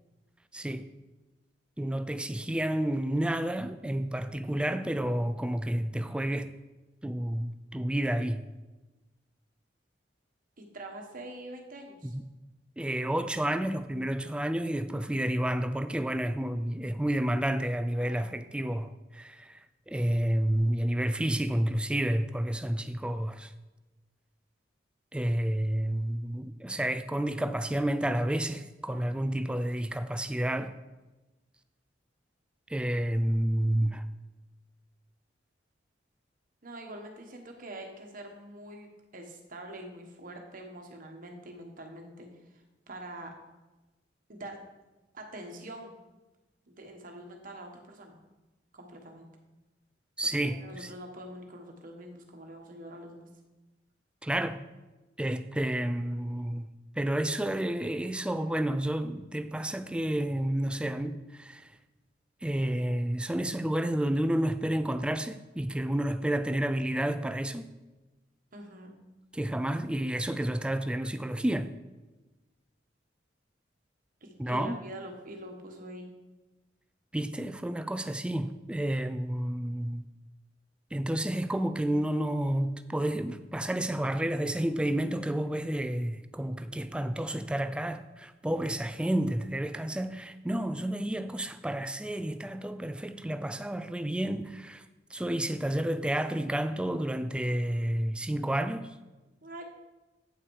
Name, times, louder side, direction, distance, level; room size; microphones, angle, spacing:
voice 1, 0.5-0.9 1.8-6.5 7.0-8.4 12.1-12.2 12.8-19.6 19.9-23.5 25.1-30.7 32.7-34.0 50.2-50.9 54.2-54.6 55.2-56.7 57.0-61.7 62.4-67.7 69.3-71.7 74.4-74.8 77.1-80.0 80.9-94.8 95.1-98.9, right 1 dB, 5° right, 0.3 m, -30 dB
voice 2, 10.6-12.1 18.0-18.5 28.9-29.2 36.6-43.3 44.3-44.6 45.1-45.9 46.7-48.2 48.7-49.3 50.4-53.3 68.5-69.0 74.2-76.1 99.4-99.6, right 1 dB, 50° right, 1.3 m, -45 dB
8.6 x 5.8 x 4.7 m
head